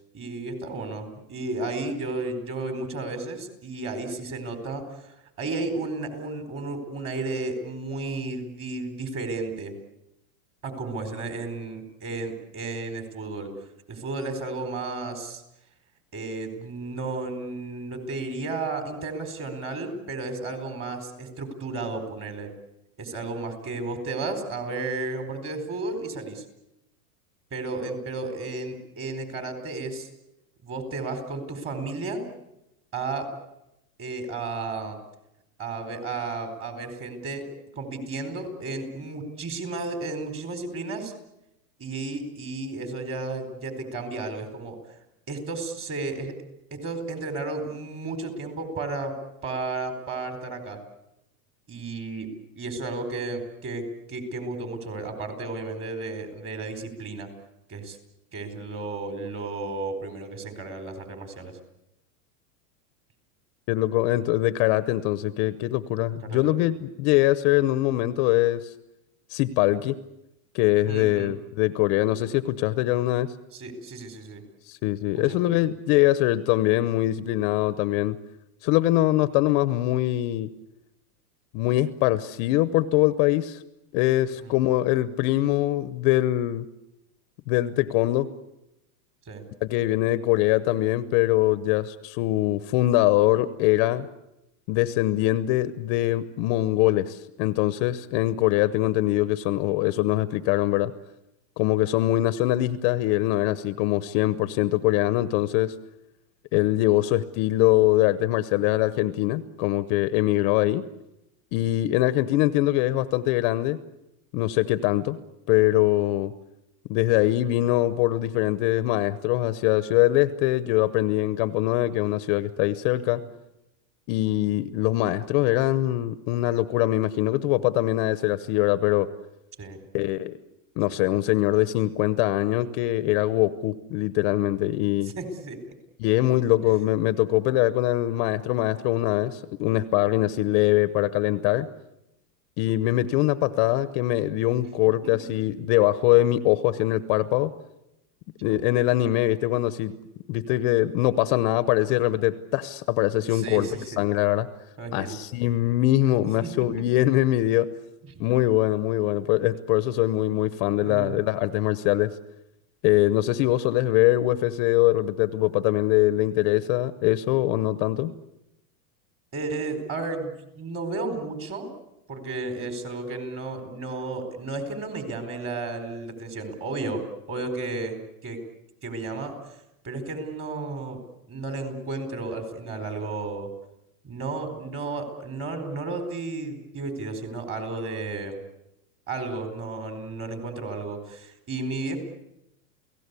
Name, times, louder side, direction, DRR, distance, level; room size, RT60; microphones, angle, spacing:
voice 1, 0.1-9.7 10.6-13.5 13.9-15.4 16.1-22.5 23.0-26.4 27.5-30.1 30.6-32.3 32.9-33.3 34.0-35.0 35.6-37.5 37.7-41.1 41.8-44.8 45.3-46.3 46.7-49.1 49.4-50.8 51.7-52.3 52.6-57.3 57.7-58.0 58.3-61.6 66.2-66.5 70.9-71.3 73.5-74.4 75.1-75.4 84.3-84.5 89.3-89.4 98.1-98.3 108.6-108.8 123.1-123.3 129.6-129.8 130.9-131.0 135.0-135.6 145.0-145.3 148.5-148.6 153.3-154.0 154.8-155.2 156.4-156.5 156.8-156.9 158.1-158.2 160.8-161.2 169.3-171.7 172.1-178.4 178.8-179.6 179.8-181.0 181.3-183.5 184.0-188.4 189.1-192.0, right 3 dB, 25° right, 7 dB, 4.5 m, -33 dB
voice 2, 63.7-68.7 69.3-70.0 70.5-73.3 74.7-78.2 78.6-80.5 81.5-83.6 83.9-86.7 87.5-88.3 89.6-94.1 94.7-100.9 101.6-105.7 106.5-110.8 111.5-113.8 114.3-115.2 115.5-116.3 116.9-123.2 124.1-129.1 129.9-130.3 130.8-135.1 136.0-141.7 142.6-147.5 148.4-149.9 150.3-153.7 154.0-154.5 154.9-157.7 158.2-162.1 162.8-168.1, left 16 dB, 40° left, 15 dB, 0.9 m, -23 dB
29.0 x 18.0 x 8.3 m, 0.88 s
supercardioid pair, 140°, 49 cm